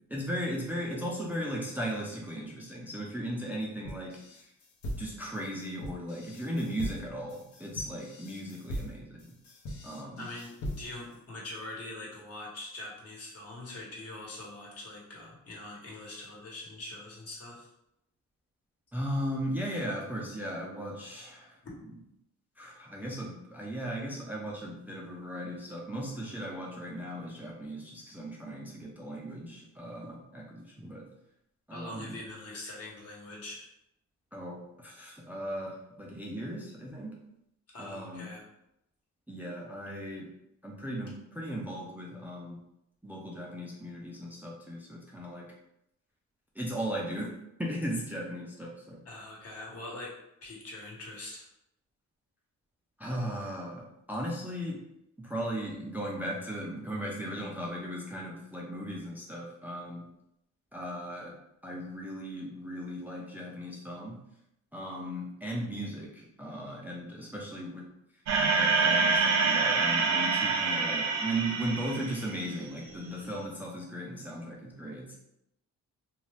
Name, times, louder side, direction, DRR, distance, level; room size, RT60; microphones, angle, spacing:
voice 1, 0.0-4.5 5.0-9.3 9.8-10.2 18.9-21.6 22.6-31.1 31.7-32.2 34.3-37.1 37.8-38.3 39.3-40.3 40.6-42.6 43.0-45.5 46.5-47.3 47.6-49.0 53.0-54.8 55.2-60.1 60.7-61.4 61.6-64.2 64.7-67.9 68.1-75.2, equal, 5° right, -3 dB, 0.5 m, -37 dB
sound 1, 3.8-11.1, equal, 70° left, 0.8 m, -40 dB
voice 2, 10.2-10.5 10.8-17.7 31.7-33.6 37.7-38.4 49.0-50.1 50.4-51.5, left 2 dB, 55° left, -3 dB, 1.2 m, -43 dB
sound 2, 68.3-72.7, right 4 dB, 65° right, 0.6 m, -26 dB
2.6 x 2.2 x 3.2 m, 0.82 s
cardioid pair, 90°, 30 cm